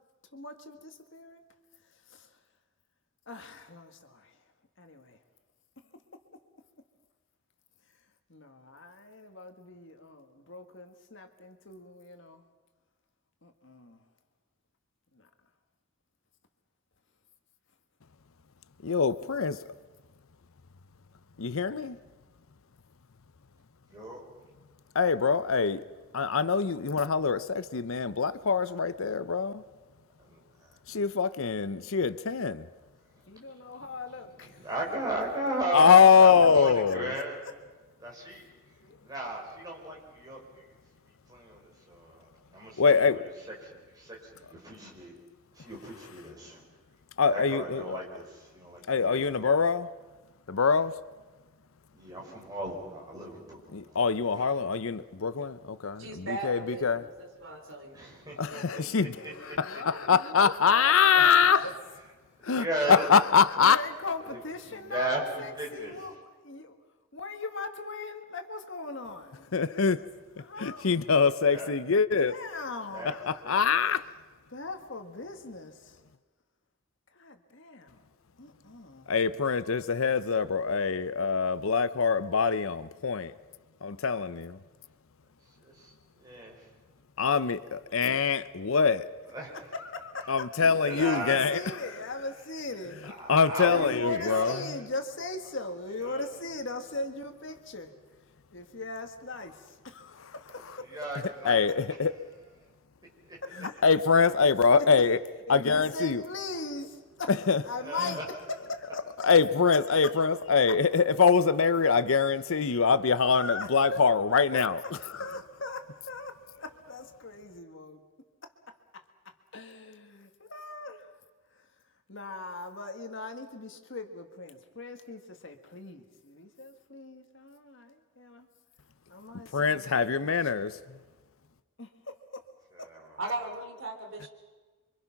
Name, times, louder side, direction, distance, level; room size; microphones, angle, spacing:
voice 1, 0.3-1.4 2.1-2.3 3.3-4.3 4.8-5.2 8.3-12.4 13.4-14.0 15.1-15.3 33.3-34.7 36.6-37.5 38.8-39.0 59.2-61.7 63.6-66.8 67.1-70.1 70.4-70.8 72.2-73.1 74.5-76.0 77.1-78.0 78.4-79.1 89.7-90.5 90.9-93.2 93.7-98.0 98.5-100.7 103.4-103.8 104.8-104.9 105.5-109.3 110.1-110.2 113.3-114.0 114.5-114.9 115.2-118.0 118.9-119.0 119.5-121.1 121.5-121.6 122.1-128.5 129.1-130.6 131.8-132.4 132.8-132.9, left 3 dB, 60° left, 1.7 m, -40 dB
voice 2, 18.8-19.6 21.4-22.0 24.9-25.8 26.1-29.6 30.9-32.6 35.7-37.1 42.8-43.2 47.2-48.0 48.9-49.9 50.5-50.9 53.7-57.0 58.4-61.6 62.4-63.8 69.5-70.0 70.6-72.4 73.3-74.0 79.1-83.3 83.8-84.6 87.2-89.1 90.3-91.6 93.3-94.6 101.5-102.1 103.8-105.2 105.5-106.2 107.5-107.6 109.2-114.8 129.5-130.7, left 5 dB, 75° left, 0.7 m, -24 dB
voice 3, 23.9-24.2 30.2-31.0 34.6-37.4 38.0-38.4 39.0-40.6 41.3-41.6 41.9-42.3 42.5-43.1 43.6-45.2 45.6-46.6 47.3-49.3 51.9-54.0 54.4-54.5 57.9-59.8 61.2-61.3 62.5-63.1 64.7-66.0 71.5-71.7 72.9-73.1 73.4-73.7 85.6-86.6 89.3-89.7 90.8-91.7 93.2-94.6 96.0-96.2 100.9-101.6 103.3-103.4 107.8-108.2 132.8-133.0, right 1 dB, 20° right, 5.3 m, -36 dB
voice 4, 56.0-58.0 133.2-134.3, right 2 dB, 60° right, 3.4 m, -37 dB
27.5 x 24.5 x 5.9 m
head